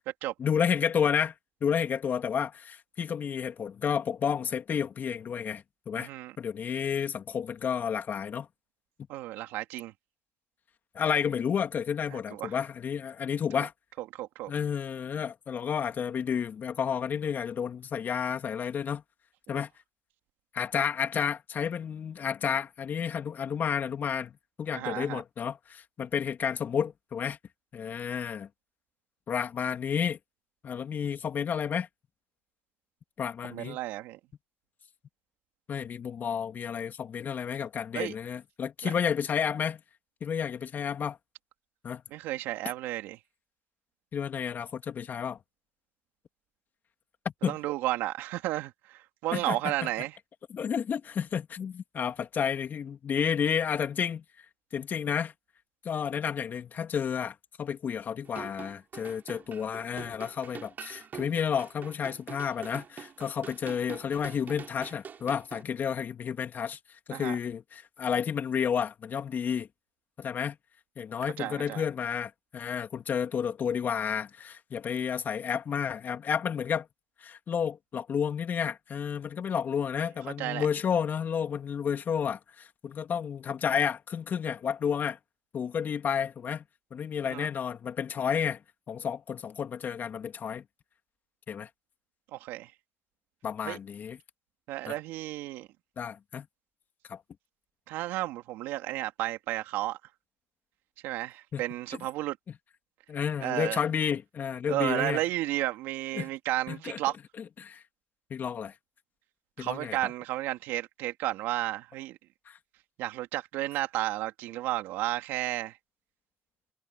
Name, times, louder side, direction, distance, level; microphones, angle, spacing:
voice 1, 0.4-1.3 1.6-6.1 6.4-8.5 10.9-13.7 14.5-19.0 19.5-19.7 20.5-27.4 27.7-28.5 29.3-30.2 30.6-31.9 33.2-33.8 35.7-39.8 40.2-41.2 41.8-42.0 44.1-45.4 47.2-47.6 49.3-49.9 50.5-54.2 54.7-55.3 55.8-66.8 67.1-69.7 70.2-70.6 71.0-76.9 77.2-85.2 85.5-86.6 86.9-88.6 88.9-90.6 91.5-91.7 93.4-94.2 94.9-95.0 96.0-96.5 97.1-97.2 101.5-101.6 103.1-105.2 106.1-106.3 106.7-107.0 107.6-107.8 108.3-108.7 109.6-110.0 112.5-112.6, left 7 dB, 60° left, 3.0 m, -31 dB
voice 2, 5.9-6.3 9.1-9.9 12.1-12.6 14.0-14.5 19.5-19.6 24.7-25.2 33.4-34.2 37.9-38.2 38.8-38.9 42.1-43.2 47.5-50.2 67.1-67.4 71.4-71.8 80.4-80.7 87.2-87.5 92.3-92.7 93.6-93.8 94.7-95.7 97.9-100.0 101.0-102.4 103.4-103.8 104.7-107.2 109.6-112.2 113.0-115.8, right 16 dB, 85° right, 2.9 m, -33 dB
sound 1, 58.3-65.6, right 7 dB, 60° right, 4.0 m, -45 dB
hypercardioid pair, 45°, 4 cm